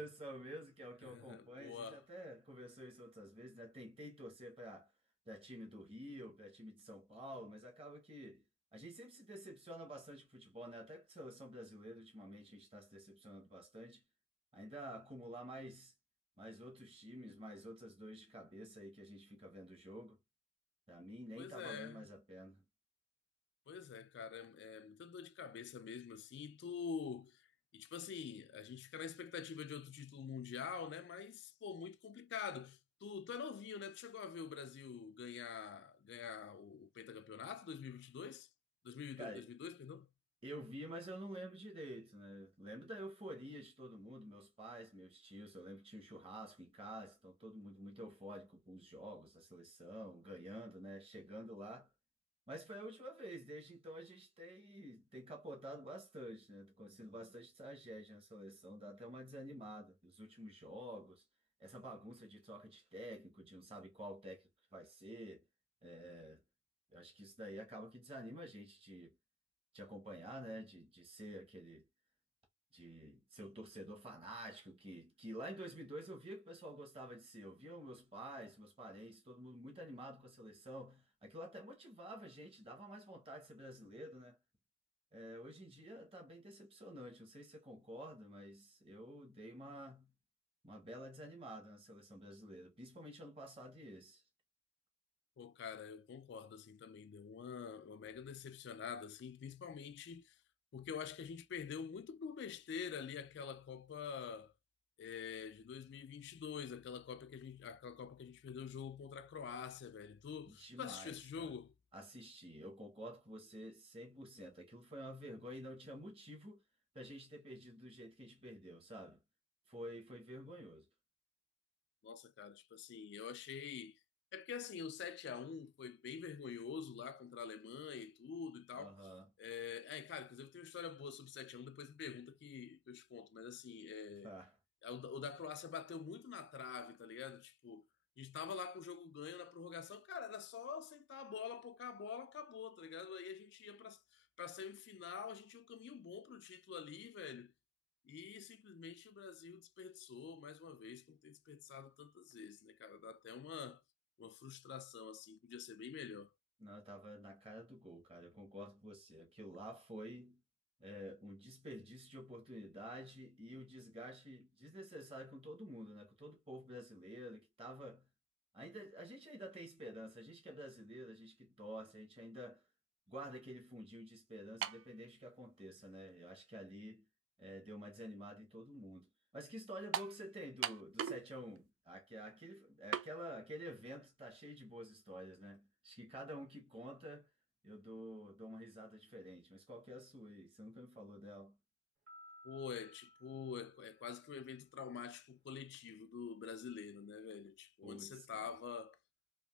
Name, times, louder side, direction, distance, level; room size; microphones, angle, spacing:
voice 1, 0.0-4.9 5.3-8.4 8.7-14.0 14.5-15.9 16.4-20.2 20.9-22.6 39.2-39.5 40.4-51.9 52.5-61.2 61.6-65.4 65.8-66.4 66.9-69.2 69.7-71.9 72.7-84.4 85.1-90.1 90.6-94.2 110.5-111.6 111.9-116.6 116.9-119.2 119.7-120.9 128.7-129.3 134.2-134.5 156.6-160.4 160.8-168.1 168.5-172.6 173.1-177.1 177.4-187.3 187.6-191.6 197.8-198.5, equal, 30° right, 1.0 m, -50 dB
voice 2, 1.0-2.0 21.4-22.0 23.7-27.5 27.7-38.5 38.8-40.1 95.4-100.4 100.7-104.5 105.0-111.7 122.0-124.0 124.3-129.0 129.4-134.3 134.8-137.9 138.2-147.5 148.0-153.8 154.2-156.3 192.4-199.0, left 7 dB, 65° left, 0.3 m, -47 dB
sound 1, 174.6-174.9 175.8-175.9 179.9-180.2 180.6-181.3 181.6-181.7 182.9-183.1, right 8 dB, 90° right, 0.3 m, -38 dB
sound 2, 192.1-194.6, equal, 50° right, 1.3 m, -60 dB
3.4 x 2.5 x 2.3 m
head